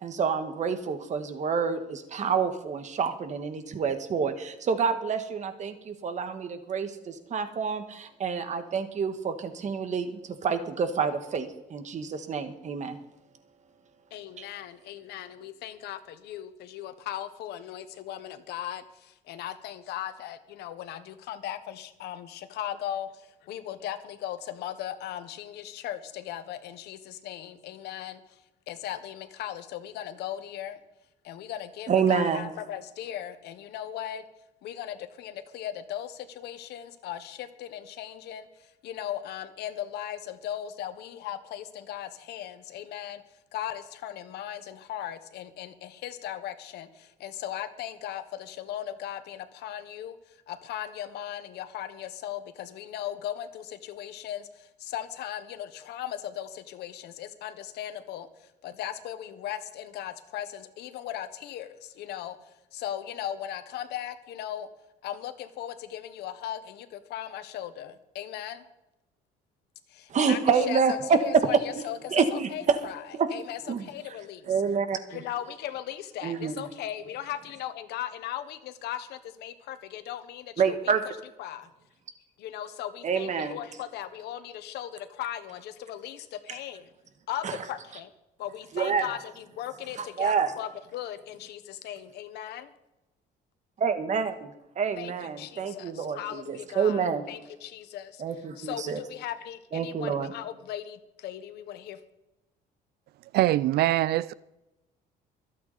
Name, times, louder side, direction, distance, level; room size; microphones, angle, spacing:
voice 1, 0.0-13.0 14.4-14.5 31.9-32.5 70.1-71.2 72.1-72.8 73.2-73.3 73.7-73.8 74.5-75.0 76.2-76.5 80.6-81.0 83.0-83.5 87.4-87.6 88.7-89.1 90.0-90.5 93.8-94.5 94.7-97.2 98.2-99.0 99.7-100.3, right 6 dB, 45° right, 1.7 m, -28 dB
voice 2, 14.1-28.4 28.7-30.8 31.2-34.2 34.6-43.2 43.5-64.7 65.0-68.6 69.9-73.0 73.3-74.5 75.1-81.7 82.4-86.9 87.3-88.1 88.4-92.7 95.0-98.2 98.6-102.0, left 11 dB, 80° left, 1.3 m, -38 dB
voice 3, 103.3-104.3, right 15 dB, 70° right, 0.4 m, -23 dB
25.0 x 8.5 x 4.2 m
cardioid pair, 110°, 17 cm